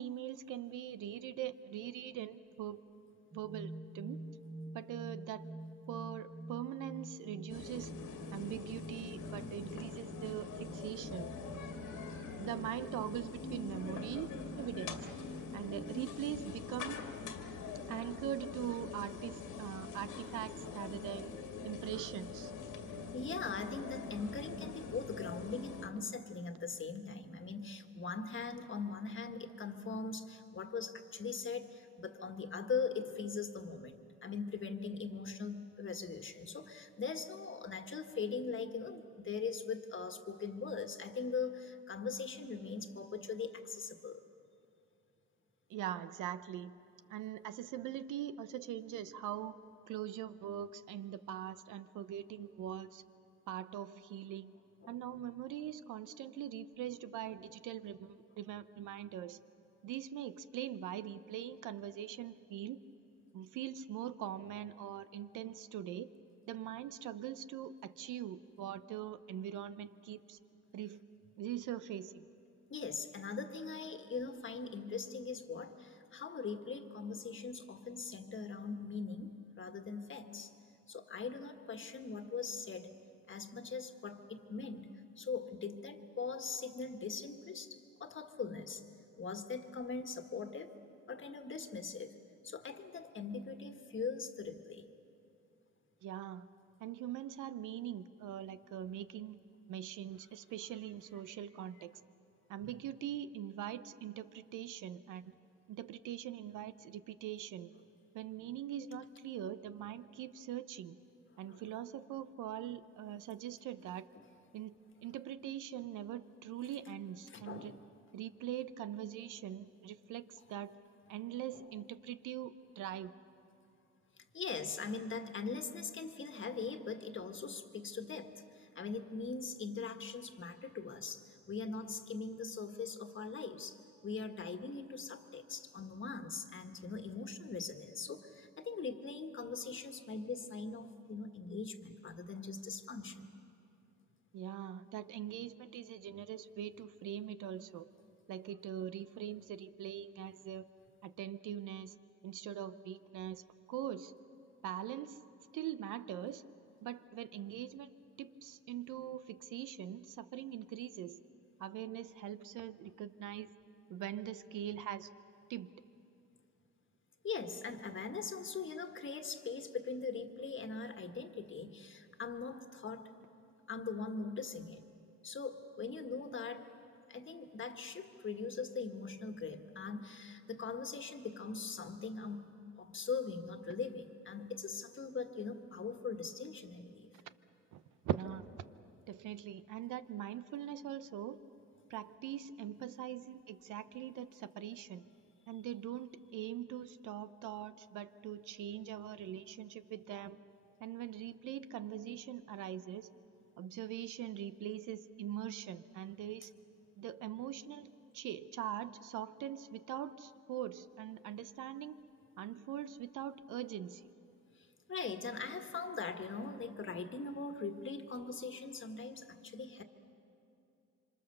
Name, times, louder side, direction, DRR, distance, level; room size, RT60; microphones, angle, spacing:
voice 1, 0.0-2.8 3.3-4.2 4.7-5.4 5.9-7.9 8.3-11.3 12.4-15.0 15.5-17.0 17.9-21.3 21.6-22.5 45.7-46.7 47.1-49.5 49.9-53.0 53.5-54.5 54.9-59.4 59.8-62.8 63.3-66.1 66.5-70.4 70.7-71.0 71.4-72.2 96.0-96.5 96.8-99.4 99.7-101.9 102.5-105.3 105.7-107.7 108.1-111.0 111.4-114.1 114.5-114.7 115.0-117.7 118.1-120.8 121.1-123.1 144.3-147.9 148.3-150.7 151.0-151.9 152.2-153.4 153.7-154.1 154.6-155.2 155.5-156.4 156.8-157.9 158.2-161.2 161.6-163.5 163.9-165.1 165.5-165.7 187.7-188.5 189.1-191.4 191.9-195.0 195.5-200.4 200.8-203.1 203.6-206.5 207.0-207.9 208.1-212.0 212.4-214.0, right 11 dB, 85° right, 14 dB, 0.8 m, -42 dB
sound 1, 3.3-16.1, right 2 dB, 40° right, 4.1 m, -49 dB
sound 2, 7.5-25.9, left 4 dB, 85° left, 2.0 m, -44 dB
voice 2, 23.1-44.2 54.8-55.1 72.7-80.5 80.9-82.9 83.3-88.8 89.2-90.7 91.1-92.1 92.4-94.9 102.6-102.7 111.5-111.6 117.3-117.8 121.5-121.6 124.3-143.3 167.2-173.1 173.7-174.8 175.2-176.7 177.1-182.5 182.8-187.1 214.6-219.8, left 5 dB, 40° left, 7 dB, 1.6 m, -41 dB
26.5 x 25.5 x 6.8 m, 2.6 s
cardioid pair, 90°, 30 cm